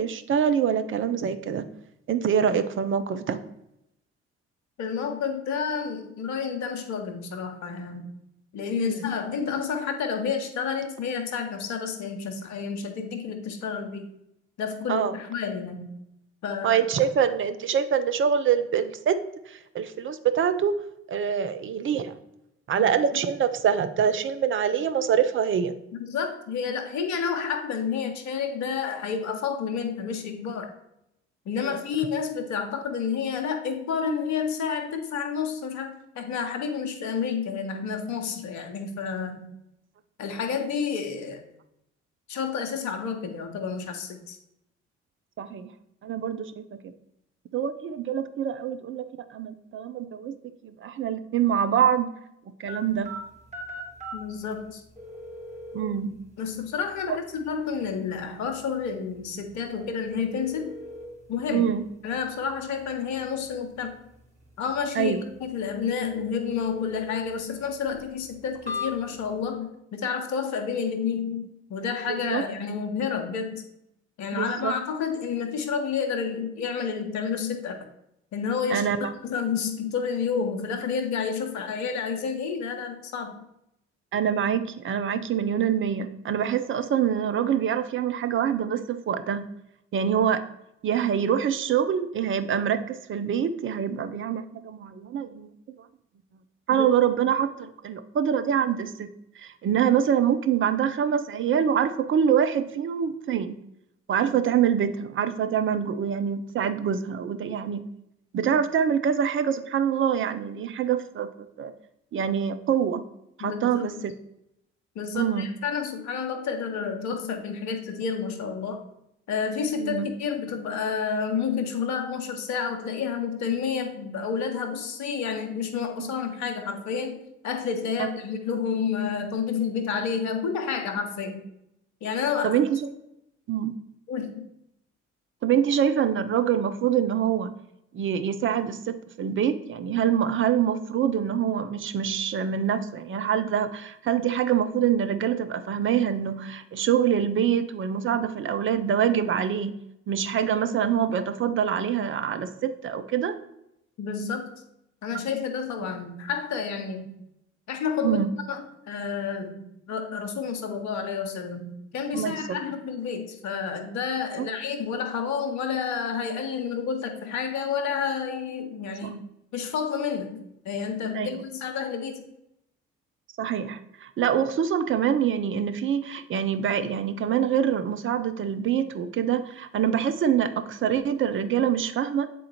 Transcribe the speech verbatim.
اشتغلي ولا كلام زي كده. انت ايه رأيك في الموقف ده؟ في الموقف ده رأيي إن ده مش راجل بصراحة يعني. لأن مم. السبب أنت أصلا حتى لو هي اشتغلت هي هتساعد نفسها، بس هي مش هس... هي مش هتديك اللي بتشتغل بيه. ده في كل اه. الأحوال يعني. ف اه، انت شايفة ان انت شايفة ان شغل ال- الست الفلوس بتاعته آه ليها، على الأقل تشيل نفسها، تشيل من عليه مصاريفها هي. بالظبط، هي لا هي لو حابة إن هي تشارك ده هيبقى فضل منها مش إجبار. انما مم. في ناس بتعتقد ان هي لا اجبار ان هي تساعد تدفع النص، مش عارف. احنا يا حبيبي مش في امريكا هنا، احنا في مصر يعني. فالحاجات دي شرط اساسي على الراجل يعتبر، مش على الست. صحيح، انا برضو شايفه كده. بس هو في رجاله كتيره قوي تقول لك لا، ما انت طالما اتجوزتك يبقى احنا الاتنين مع بعض والكلام ده. بالظبط. امم. بس بصراحة أنا بحس برضه إن الحوار شغل الستات وكده إن هي تنزل مهم. امم. يعني أنا بصراحة شايفة إن هي نص المجتمع. اه ماشي، ايوه. تربية الأبناء مهمة وكل حاجة، بس في نفس الوقت في ستات كتير ما شاء الله بتعرف توفق بين الاتنين، وده حاجة بالظبط. يعني مبهرة بجد. يعني على ما بالظبط. أعتقد إن مفيش راجل يقدر يعمل اللي بتعمله الست أبدا. إن هو انا يشتغل مع مثلا طول اليوم وفي الآخر يرجع يشوف عيالي عايزين إيه، لا لا صعب. انا معاكي انا معاكي مليون المية. انا بحس اصلا ان الراجل بيعرف يعمل حاجة واحدة بس في وقتها. يعني هو يا هيروح الشغل، يا هيبقى مركز في البيت، يا هيبقى بيعمل حاجة معينة. يعني حاجة واحدة. سبحان الله، ربنا حط القدرة دي عند الست، انها مثلا ممكن يبقى عندها خمس عيال وعارفة كل واحد فيهم فين، وعارفة تعمل بيتها، وعارفة تعمل جو يعني تساعد جوزها، وت... يعني بتعرف تعمل كذا حاجة. سبحان الله، يعني دي حاجة في في- في- يعني قوة حطها في بالظبط. الست. بالظبط، هي امم. فعلا سبحان الله بتقدر توفق بين حاجات كتير ما شاء الله. آه، في ستات امم. كتير بتبقى ممكن شغلها اتناشر ساعة وتلاقيها مهتمية بأولادها. بصي يعني مش منقصاها من حاجة حرفيا. أكل تلاقيها صح. بتعمل لهم، آه، تنظيف البيت عليها، كل حاجة حرفيا. يعني أنا بقى طب انتي شايفة مم. طب انتي شايفة ان الراجل المفروض ان هو ي- يساعد الست في البيت؟ يعني هل م- هل المفروض ان هو مش مش من نفسه؟ يعني هل ده هل دي حاجة المفروض ان الرجالة تبقى فاهماها، انه شغل البيت والمساعدة في الاولاد ده واجب عليه، مش حاجة مثلا هو بيتفضل عليها على الست او كده؟ بالظبط. أنا شايفة ده طبعا، حتى يعني احنا مم. قدوتنا آه، ر- رسولنا صلى الله عليه وسلم كان الله بيساعد يستر. اهله في البيت، فده لا صح. عيب ولا حرام ولا هيقلل من رجولتك في حاجه، ولا هي يعني صح. مش فضل منك. يعني انت بجد ايوه. بتساعد اهل بيتك. صحيح. لا، وخصوصا كمان يعني ان في يعني بع- يعني كمان غير مساعدة البيت وكده، انا بحس ان اكثرية الرجالة مش فاهمة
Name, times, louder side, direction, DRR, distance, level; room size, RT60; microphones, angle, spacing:
voice 1, 0.0-1.6 2.1-3.4 8.7-9.0 14.9-15.2 16.6-19.2 19.5-20.7 21.1-22.1 22.7-25.7 31.6-31.7 45.4-45.7 46.0-46.9 47.5-49.1 49.3-50.3 50.6-52.1 52.6-53.1 55.7-56.1 57.1-57.2 61.5-61.8 64.9-65.2 72.1-72.4 74.3-74.7 78.7-79.1 84.1-89.5 89.9-90.4 90.8-95.5 96.7-99.1 99.4-103.6 104.1-107.8 108.3-111.3 111.6-111.7 112.1-113.0 113.4-114.1 115.1-115.5 119.8-120.1 126.0-126.1 128.0-128.1 132.4-132.9 133.5-133.7 135.4-137.5 137.9-149.8 150.1-153.4 158.0-158.3 162.1-162.4 164.4-164.5 169.0-169.1 171.1-171.4 173.4-182.3, right 8 dB, 35° right, 9 dB, 0.6 m, -25 dB
voice 2, 4.8-8.1 8.5-14.0 14.6-15.9 16.4-16.8 26.0-30.7 31.5-39.5 40.2-41.4 42.3-44.4 54.1-54.8 56.4-60.7 61.3-61.7 62.0-63.9 64.6-73.6 74.2-77.9 78.3-78.8 79.2-83.4 96.7-96.8 113.4-114.0 114.9-118.8 119.3-131.5 132.0-132.6 134.1-134.4 154.0-154.5 155.0-157.2 157.7-158.2 158.5-169.2 169.5-172.2, left 6 dB, 55° left, 6 dB, 1.0 m, -30 dB
sound 1, 52.7-69.4, left 1 dB, 20° right, 2.3 m, -42 dB
8.2 x 3.8 x 4.2 m, 0.81 s
figure-of-eight pair, 45°, 34 cm